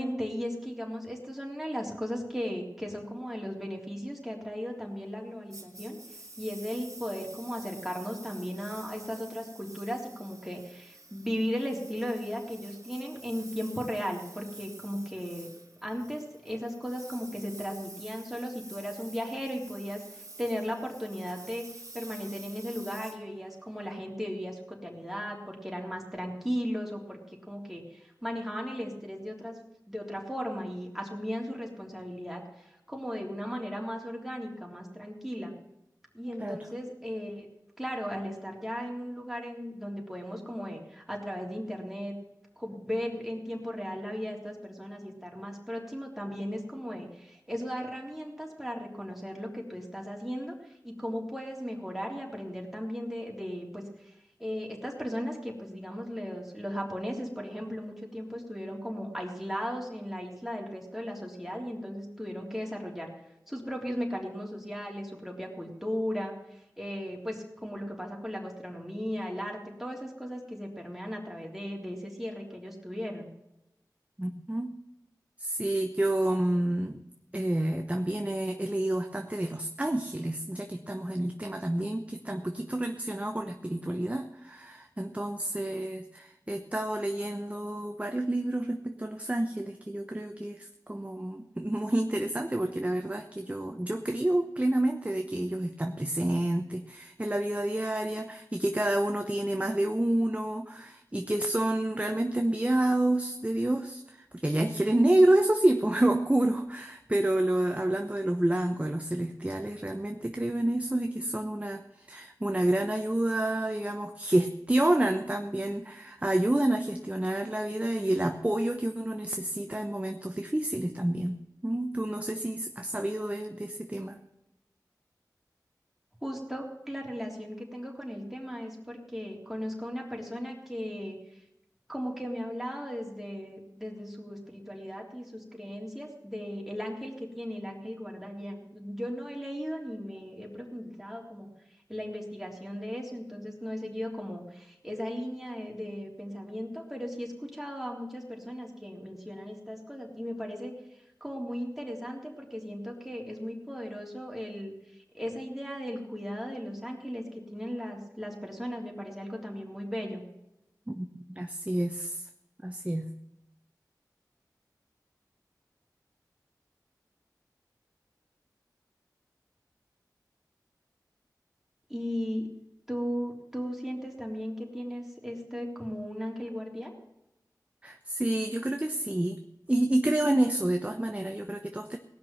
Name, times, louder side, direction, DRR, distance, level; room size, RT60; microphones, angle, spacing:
voice 1, 0.0-6.0 6.4-15.5 15.8-21.6 21.9-29.6 29.9-35.5 36.1-37.5 37.8-42.1 42.6-50.5 50.8-54.1 54.4-63.1 63.5-73.3 126.2-131.2 131.9-141.5 141.9-150.7 151.2-154.7 155.1-160.2 171.9-172.5 172.9-176.9, equal, 5° right, -1 dB, 3.5 m, -36 dB
Engine, 5.5-24.0, right 2 dB, 50° right, 1.9 m, -49 dB
voice 2, 74.2-74.7 75.4-77.0 77.3-124.2 160.9-162.3 162.6-163.1 177.8-179.4 179.7-182.0, right 1 dB, 20° right, 5 dB, 0.9 m, -29 dB
18.5 x 6.1 x 7.7 m, 0.89 s
wide cardioid pair, 45°, 7 cm